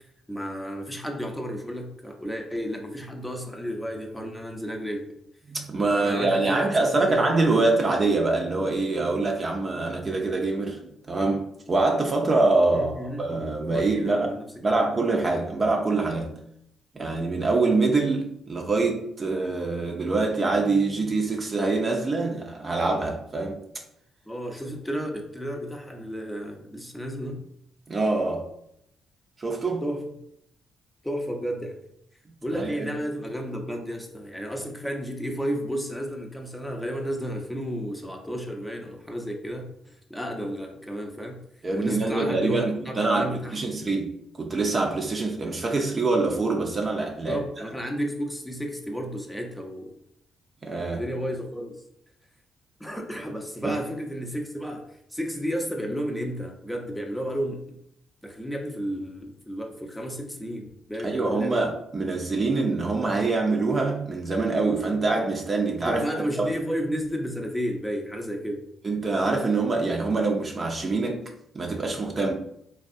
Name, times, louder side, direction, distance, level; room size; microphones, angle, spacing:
voice 1, 0.3-5.1 5.9-7.5 12.7-13.2 13.7-14.4 14.7-14.9 24.3-27.4 29.8-30.0 31.0-31.8 32.4-41.4 41.7-43.7 47.3-49.9 50.7-51.8 52.8-57.8 58.2-61.6 65.8-68.7, equal, 5° left, 0.7 m, -32 dB
voice 2, 5.5-16.3 16.9-23.6 27.9-28.5 29.4-29.8 32.5-32.9 41.6-47.4 50.6-51.0 53.6-53.8 61.0-66.5 68.8-71.2 71.5-72.3, right 3 dB, 40° right, 0.6 m, -25 dB
3.5 x 2.3 x 2.6 m
hypercardioid pair, 50°, 0 cm